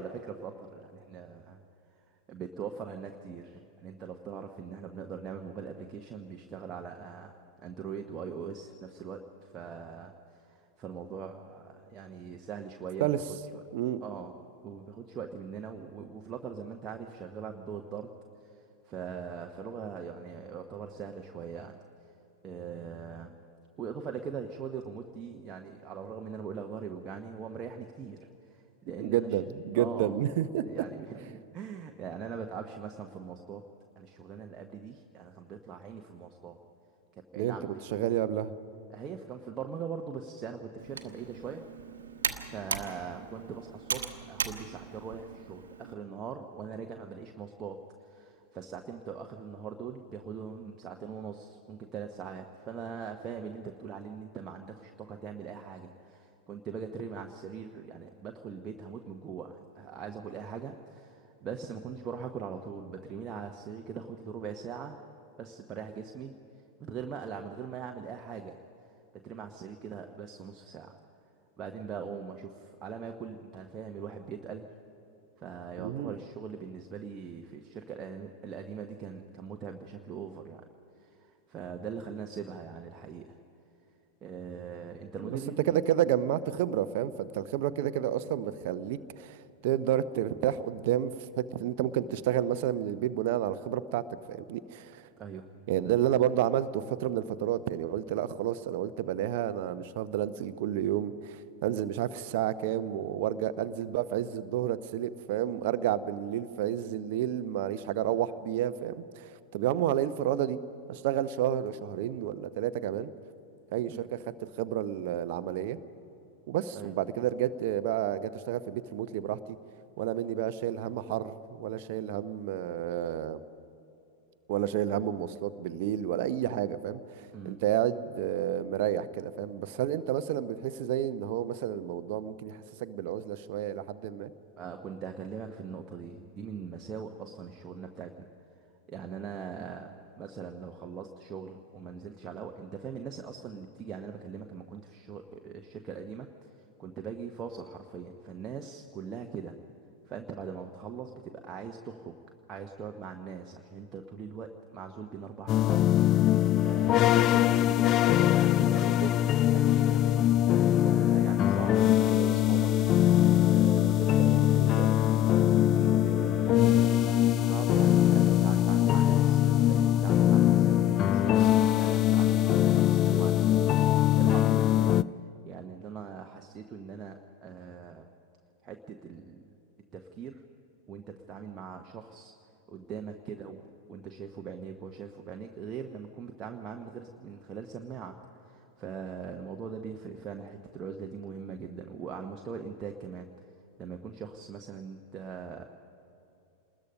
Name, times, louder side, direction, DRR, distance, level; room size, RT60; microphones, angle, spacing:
voice 1, 0.0-1.6 2.0-7.3 7.6-13.2 13.5-13.6 14.0-14.3 14.6-18.1 18.4-21.8 22.4-23.4 23.8-28.2 28.5-29.4 29.7-30.1 30.6-33.6 34.0-36.6 37.3-37.7 38.9-41.6 42.5-65.0 65.4-66.3 66.8-68.6 69.2-71.0 71.6-74.7 75.4-80.7 81.0-83.4 84.2-85.8 95.2-95.7 96.1-96.3 113.9-114.0 116.7-116.9 127.3-127.6 134.6-138.3 138.9-149.5 150.1-152.1 152.5-155.9 156.2-162.7 163.5-164.9 165.6-175.0 175.4-178.1 178.6-179.5 179.9-180.4 180.9-182.3 182.7-193.4 193.8-195.6, right 6 dB, 25° right, 3 dB, 1.1 m, -41 dB
voice 2, 29.0-30.7 37.4-37.6 37.9-38.5 75.8-76.1 85.2-85.4 85.7-95.0 95.7-110.6 110.9-113.1 113.7-115.8 116.5-119.4 120.0-123.4 124.5-134.3, right 11 dB, 50° right, 13 dB, 0.8 m, -30 dB
Computer keyboard, 40.8-45.9, right 7 dB, 65° right, 1.2 m, -38 dB
sound 1, 155.5-175.0, left 12 dB, 35° left, 0.4 m, -23 dB
28.0 x 20.5 x 5.3 m, 2.8 s
figure-of-eight pair, 90°, 0 cm